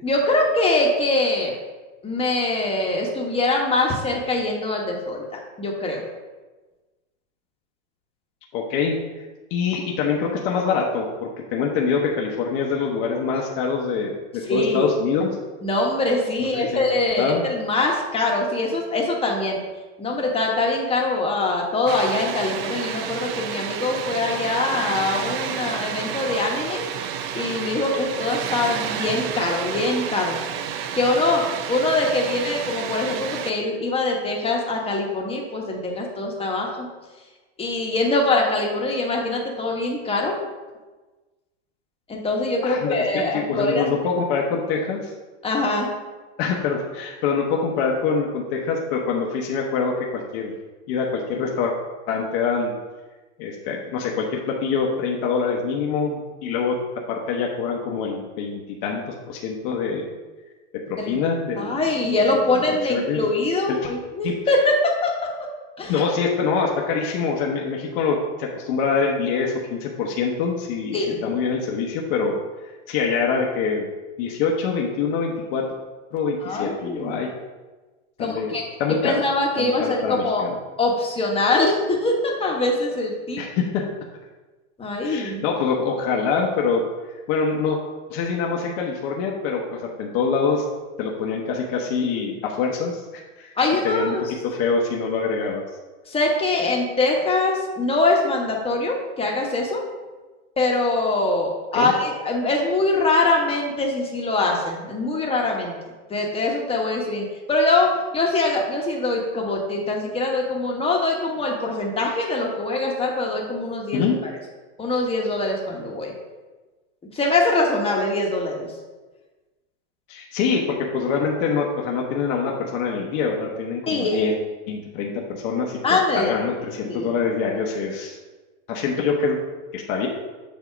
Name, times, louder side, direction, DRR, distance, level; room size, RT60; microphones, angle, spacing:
voice 1, 0.0-1.5 2.0-6.0 13.0-13.2 14.5-14.9 15.6-19.6 20.0-26.9 27.3-30.4 30.9-31.4 31.7-36.9 37.6-40.5 42.1-43.9 45.4-45.9 61.0-61.2 61.6-65.1 65.8-66.0 70.9-71.2 76.4-77.2 78.2-78.6 78.9-80.5 80.8-83.4 84.8-85.5 93.6-94.3 96.1-99.8 100.6-105.7 106.1-107.9 108.1-114.3 114.8-116.1 117.1-118.7 123.9-124.2 125.8-126.3 127.0-127.1, left 2 dB, 15° left, 0 dB, 1.2 m, -23 dB
voice 2, 8.5-9.0 9.5-15.4 16.4-16.8 17.2-17.4 42.6-43.0 43.3-45.1 46.4-50.5 50.9-51.7 52.1-52.7 53.4-56.8 57.1-59.0 59.3-60.1 60.9-61.8 62.3-63.2 63.7-63.9 64.2-64.3 65.9-72.4 72.6-73.9 74.2-75.6 76.1-77.3 78.2-79.2 79.6-80.6 83.4-83.8 85.0-86.8 87.3-87.8 88.1-90.7 91.0-93.5 93.8-94.2 94.4-95.7 101.7-101.9 113.9-114.2 120.1-124.4 124.7-128.2 128.7-129.4 129.7-130.1, left 5 dB, 55° left, -1 dB, 1.0 m, -25 dB
Water, 21.9-33.5, right 8 dB, 55° right, 0.6 m, -30 dB
7.2 x 2.8 x 5.7 m, 1.2 s
supercardioid pair, 125°, 36 cm